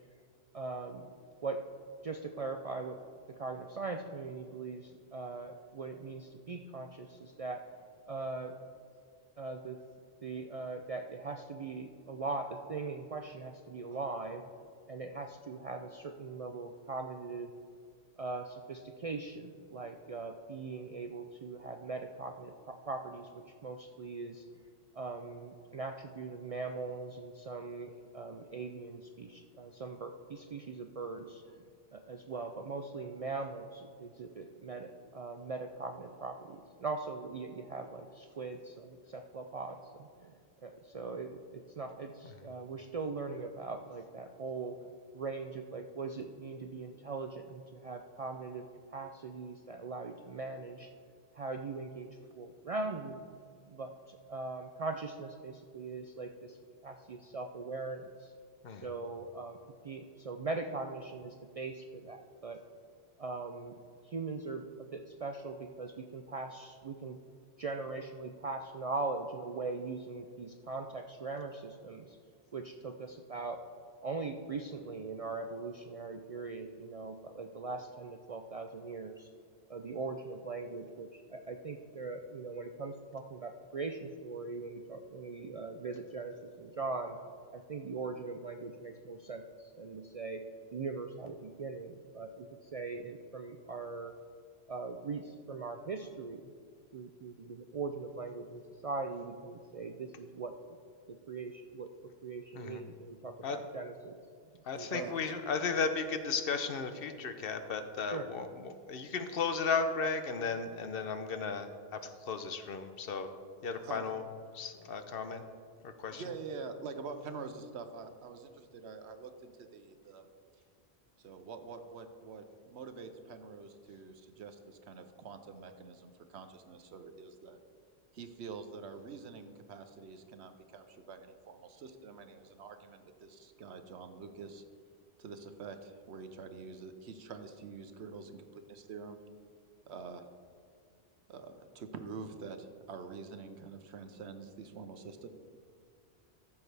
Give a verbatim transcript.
Um, what, just to clarify, what the cognitive science community believes, uh, what it means to be conscious is that uh, uh, the, the, uh, that it has to be alive, the thing in question has to be alive, and it has to have a certain level of cognitive uh, sophistication, like uh, being able to have metacognitive pro properties, which mostly is um, an attribute of mammals and some um, avian species, uh, some species of birds uh, as well, but mostly mammals exhibit meta, uh, metacognitive properties. And also you, you have like squids, like cephalopods. So, so it, it's not, it's, uh, we're still learning about like that whole range of like, what does it mean to be intelligent and to have cognitive capacities that allow you to manage how you engage with the world around you. But um, consciousness basically is like this capacity of self-awareness. Mm-hmm. So, um, the, so metacognition is the base for that. But um, humans are a bit special because we can pass, we can generationally pass knowledge in a way using these context grammar systems, which took us about only recently in our evolutionary period, you know, like the last ten to twelve thousand years. Uh, the origin of language, which I, I think there, you know, when it comes to talking about the creation story, when we talk, when we uh, visit Genesis and John, I think the origin of language makes more sense than to say the universe had a beginning. But we could say it from our uh, roots, from our history, through, through the origin of language in society, we can say this is what the creation, what, what creation mm-hmm. means. When we talk about I, Genesis. I think we. I think that'd be a good discussion in the future, Kat. But uh, sure. we'll, we'll, you can close it out, Greg, and then and then I'm gonna have to close this room. So you had a final uh, comment or question? Yeah, yeah. Like about Penrose and stuff. I, I was interested. I, I looked into the, the so what what what what motivates Penrose to suggest this kind of quantum mechanism for consciousness sort of is that he feels that our reasoning capacities cannot be captured by any formal system, and he has an argument with this guy John Lucas to this effect, where he tried to use it. He tries to use Gödel's incompleteness theorem uh, uh, to prove that our reasoning kind of transcends these formal systems.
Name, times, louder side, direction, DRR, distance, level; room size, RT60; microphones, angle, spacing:
voice 1, 0.5-1.1 1.4-1.6 2.0-3.0 3.3-8.6 9.4-9.8 10.2-14.5 14.9-17.5 18.2-24.7 24.9-31.6 31.9-50.9 51.4-53.2 53.7-56.6 56.8-58.3 58.8-59.6 59.8-62.6 63.2-63.8 64.0-67.2 67.6-72.2 72.5-73.6 74.0-79.3 79.7-89.4 89.8-90.5 90.7-94.1 94.7-96.4 96.9-100.6 101.1-104.2 104.5-105.2 108.1-108.3, right 3 dB, 55° right, 5 dB, 0.4 m, -41 dB
voice 2, 104.7-112.0 112.3-113.3 113.6-114.2 114.5-115.4 115.8-116.2, left 5 dB, 65° left, 8 dB, 0.9 m, -35 dB
voice 3, 116.1-120.3 121.2-127.6 128.1-134.6 135.2-139.2 139.9-140.2 141.3-145.3, right 5 dB, 85° right, 8 dB, 1.0 m, -46 dB
14.5 x 7.1 x 3.3 m, 2.1 s
omnidirectional pair, 1.1 m